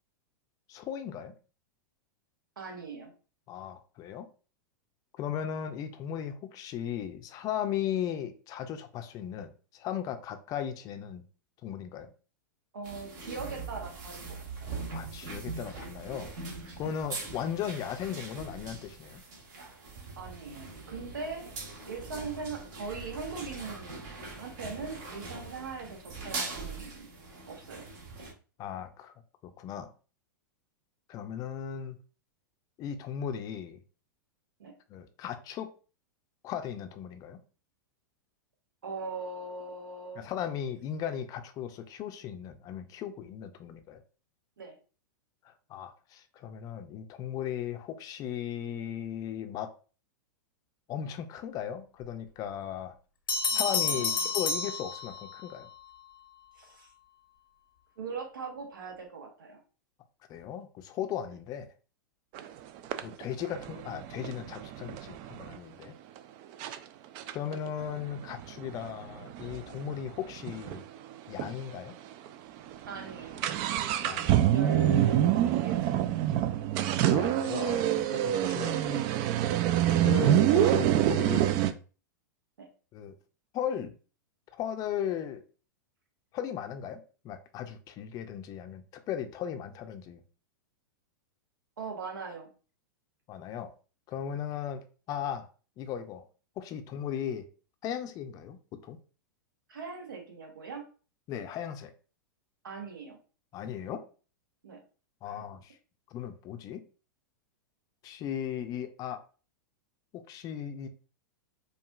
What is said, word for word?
소인가요? 아니에요. 아, 그래요? 그러면은 이 동물이 혹시 사람이 자주 접할 수 있는 사람과 가까이 지내는 동물인가요? 어, 지역에 따라 다른 것 같아요. 아, 지역에 따라 달라요. 그거는 완전 야생 동물은 아니란 뜻이네요. 아니에요. 근데 일상생활, 저희 한국인한테는 일상생활에서 접할 수는 없어요. 아, 그, 그렇구나. 그러면은 이 동물이 네. 그 가축화되어 있는 동물인가요? 그러니까 어, 사람이 인간이 가축으로서 키울 수 있는 아니면 키우고 있는 동물인가요? 네. 아, 그러면은 이 동물이 혹시 막 엄청 큰가요? 그러니까 사람이 힘으로 이길 수 없을 만큼 큰가요? 그렇다고 봐야 될 것 같아요. 아, 그래요? 그 소도 네. 아닌데 그 돼지 같은 아 돼지는 잡식성이 있는 건 아닌데 그러면은 가축이다. 이 동물이 혹시 양인가요? 아니, 네. 그 털, 털을 털이 많은가요? 막 아주 길게든지 아니면 특별히 털이 많다든지 어, 많아요. 많아요. 그러면은 아 이거 이거 혹시 이 동물이 하얀색인가요? 보통? 하얀색이냐고요? 네, 하얀색. 아니에요. 아니에요? 네. 아 그러면 뭐지? 혹시 이 아 혹시 이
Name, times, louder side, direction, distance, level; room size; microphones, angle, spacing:
voice 1, 0.7-1.3 3.5-4.3 5.2-11.2 11.6-12.1 14.9-16.3 16.8-19.2 28.6-29.1 29.6-29.9 31.1-32.0 32.8-33.8 34.9-35.7 36.4-37.4 40.2-44.0 45.7-49.7 50.9-52.9 53.5-55.7 60.3-61.7 63.0-65.9 67.3-70.8 71.3-71.9 74.0-74.5 77.1-79.0 80.0-81.6 82.9-83.2 83.5-84.0 84.5-85.4 86.3-87.0 87.2-90.2 93.3-93.7 94.1-95.5 95.8-96.2 96.6-97.5 97.8-98.6 98.8-99.0 101.3-101.9 103.5-104.0 105.2-105.8 106.1-106.8 108.0-109.2 110.1-110.9, left 9 dB, 35° left, 0.5 m, -37 dB
voice 2, 2.6-3.1 12.7-14.7 16.8-16.9 20.2-21.5 21.9-24.1 24.4-27.1 27.5-27.9 34.6-34.7 38.8-40.3 44.6-44.8 53.5-54.4 56.5-56.9 58.0-59.6 62.3-62.5 72.8-73.5 74.3-76.6 79.3-80.1 82.6-82.7 91.8-92.5 99.7-100.9 102.6-103.2 104.6-104.8 105.2-105.4, right 4 dB, 75° right, 1.2 m, -41 dB
sound 1, 12.8-28.3, right 3 dB, 60° right, 1.4 m, -42 dB
Bell, 53.3-55.5, left 5 dB, 80° left, 0.7 m, -30 dB
sound 2, 62.3-62.5 62.9-65.6 66.2-66.3 66.6-66.8 67.2-70.8 71.1-71.2 71.4-71.5 72.1-72.3 72.6-81.7, right 12 dB, 40° right, 0.3 m, -26 dB
4.8 x 2.4 x 2.4 m
hypercardioid pair, 100°, 11 cm